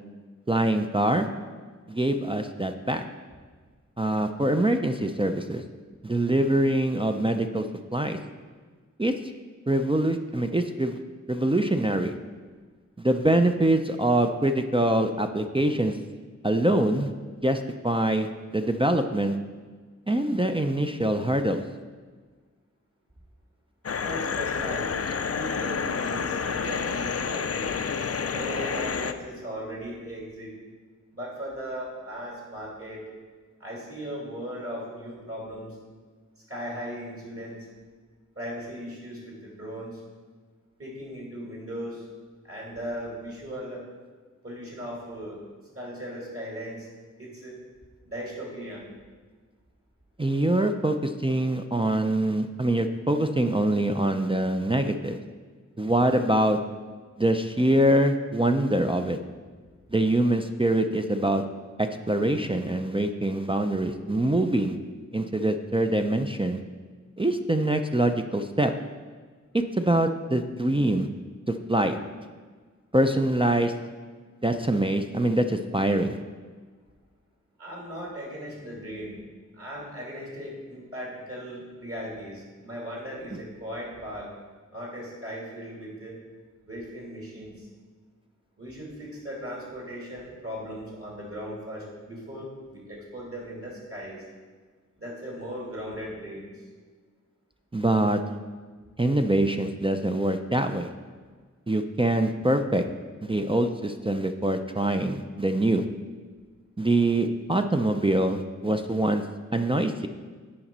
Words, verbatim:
Flying car gave us that back. Uh, for emergency services, delivering of medical supplies, it's revolution. I mean, it's re- revolutionary. The benefits of critical applications alone justify the development and the initial hurdles. Devices already exist, but for the mass market, I see a world of new problems, sky high incidents, privacy issues with the drones, peeking into windows, and the visual pollution of uh, sculpture skylines. It's uh, dystopian. You're focusing on, I mean, you're focusing only on the negatives. What about the sheer wonder of it? The human spirit is about exploration and breaking boundaries, moving into the third dimension is the next logical step. It's about the dream to flight, personalized. That's amazing. I mean, that's inspiring. I'm not against the dream. I'm against the impractical realities. My wonder is a quiet park, not a sky filled with uh, wasteland machines. We should fix the transportation problems on the ground first before we export them in the skies. That's a more grounded dreams. But innovations doesn't work that way. You can perfect the old system before trying the new. The automobile was once a noisy,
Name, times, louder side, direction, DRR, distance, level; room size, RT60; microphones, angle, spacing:
voice 1, 0.5-1.3 1.9-3.0 4.0-5.6 6.0-7.7 7.9-8.2 9.0-9.1 9.7-11.0 11.3-12.1 13.0-16.0 16.4-17.1 17.4-19.4 20.1-21.6 50.2-55.2 55.8-56.6 57.2-59.2 59.9-61.4 61.8-64.8 65.1-66.6 67.2-68.7 69.5-71.1 71.5-72.0 72.9-73.7 74.4-76.2 97.7-98.2 99.0-100.9 101.7-102.8 103.2-105.8 106.8-109.2 109.5-110.1, right 1 dB, 20° right, 6 dB, 0.4 m, -24 dB
sound 1, 23.8-29.1, left 6 dB, 50° left, 0.4 m, -29 dB
voice 2, 24.0-27.8 28.3-30.5 31.1-33.0 33.6-35.8 36.5-37.7 38.3-40.0 40.8-42.1 42.4-43.9 44.4-45.4 45.7-46.9 47.2-47.6 48.0-48.9 77.6-79.2 79.5-84.3 84.7-86.2 86.6-87.7 88.6-94.2 95.0-96.6, equal, 50° right, -4 dB, 2.8 m, -37 dB
8.7 x 4.9 x 5.4 m, 1.5 s
wide cardioid pair, 55°, 31 cm